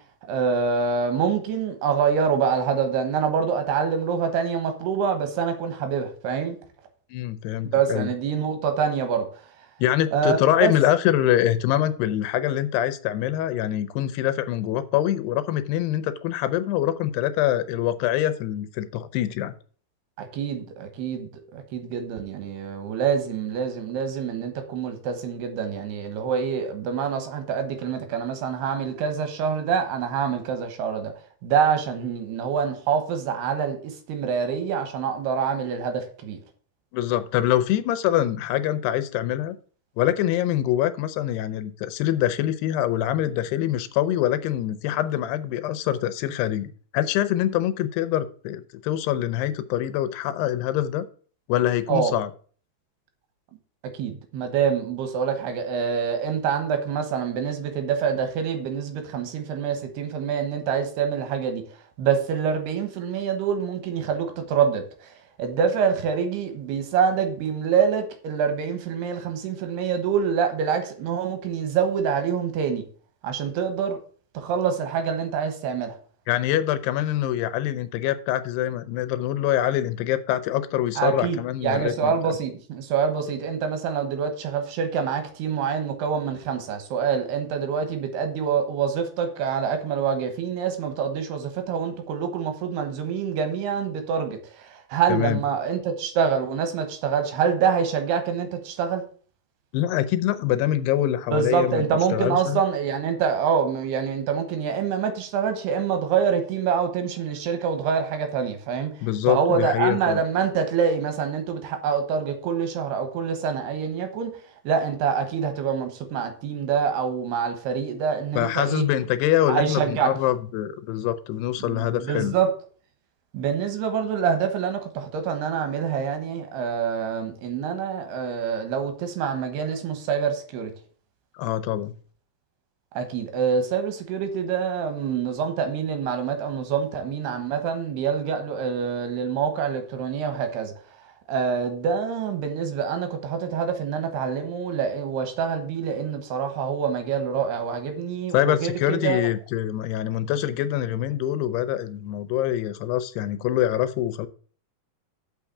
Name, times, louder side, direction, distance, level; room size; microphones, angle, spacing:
voice 1, 0.3-6.6 7.7-9.3 10.1-10.7 20.2-31.1 31.4-36.4 51.9-52.2 53.9-61.6 62.0-72.8 73.2-74.0 74.3-76.0 81.0-99.0 101.3-114.3 114.6-118.8 119.5-120.1 121.6-122.5 123.3-130.7 132.9-140.7 141.3-149.2, right 7 dB, 85° right, 3.4 m, -26 dB
voice 2, 7.1-8.1 9.8-19.5 36.9-39.6 40.0-51.1 51.5-52.3 76.3-82.4 95.1-95.4 99.7-102.6 109.0-110.2 118.4-122.3 131.3-131.9 148.3-154.3, left 12 dB, 85° left, 2.8 m, -24 dB
6.5 x 5.9 x 7.0 m
omnidirectional pair, 4.6 m